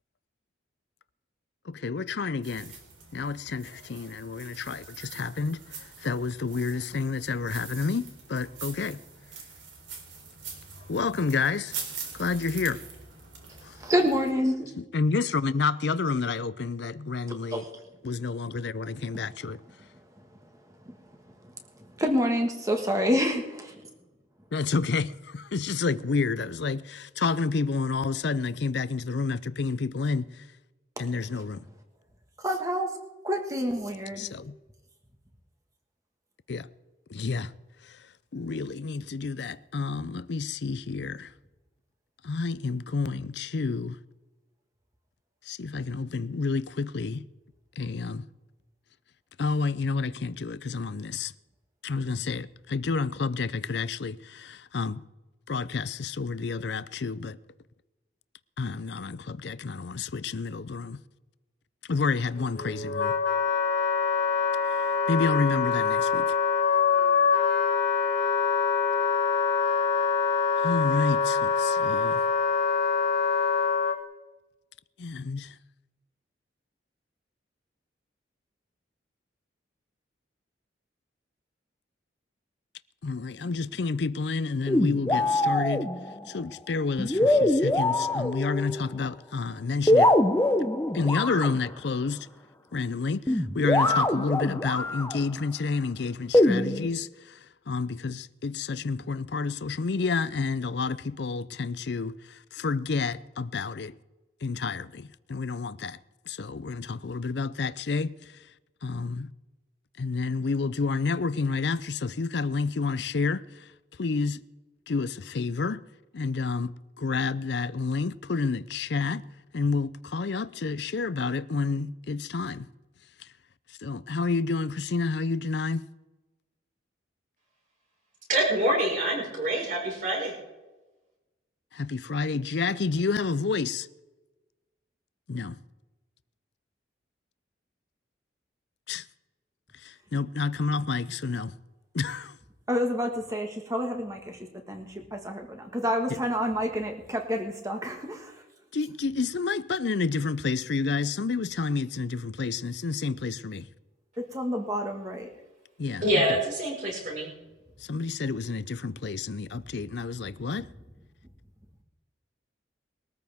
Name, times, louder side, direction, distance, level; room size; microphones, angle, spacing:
voice 1, 1.7-2.7 3.1-9.0 10.9-11.7 12.1-12.8 14.9-17.6 18.0-19.6 24.5-30.4 31.0-31.6 34.2-34.5 36.5-36.7 37.1-37.5 37.8-38.0 38.3-41.3 42.2-44.0 45.5-47.2 47.8-48.3 49.4-51.3 51.8-55.0 55.5-57.4 58.6-61.0 61.9-63.2 64.7-66.4 70.6-72.2 75.0-75.5 83.0-85.9 86.3-90.1 90.9-92.3 92.7-97.4 97.7-103.9 104.4-106.0 106.3-108.3 108.8-109.3 110.0-113.6 114.0-114.4 114.9-115.8 116.1-119.2 119.5-122.7 123.2-123.3 123.8-125.8 131.7-133.9 135.3-135.6 138.9-139.0 139.8-141.5 141.9-142.4 148.7-153.7 155.8-156.4 157.8-160.7, left 4 dB, 65° left, 0.5 m, -29 dB
sound 1, 2.4-14.3, right 5 dB, 80° right, 3.8 m, -43 dB
voice 2, 13.5-14.8 17.3-17.8 19.9-23.9 32.4-33.0 33.2-34.3 142.7-148.4 154.2-155.3 159.5-159.6, equal, 15° right, 1.6 m, -29 dB
Wind instrument woodwind instrument, 62.4-74.0, left 5 dB, 85° left, 2.3 m, -25 dB
sound 2, 84.7-86.2 87.0-88.8 89.9-91.6 93.3-95.2 96.3-96.9, left 1 dB, 15° left, 0.8 m, -23 dB
voice 3, 128.3-130.3 156.0-157.3, right 1 dB, 40° right, 5.1 m, -26 dB
21.5 x 14.0 x 3.6 m
head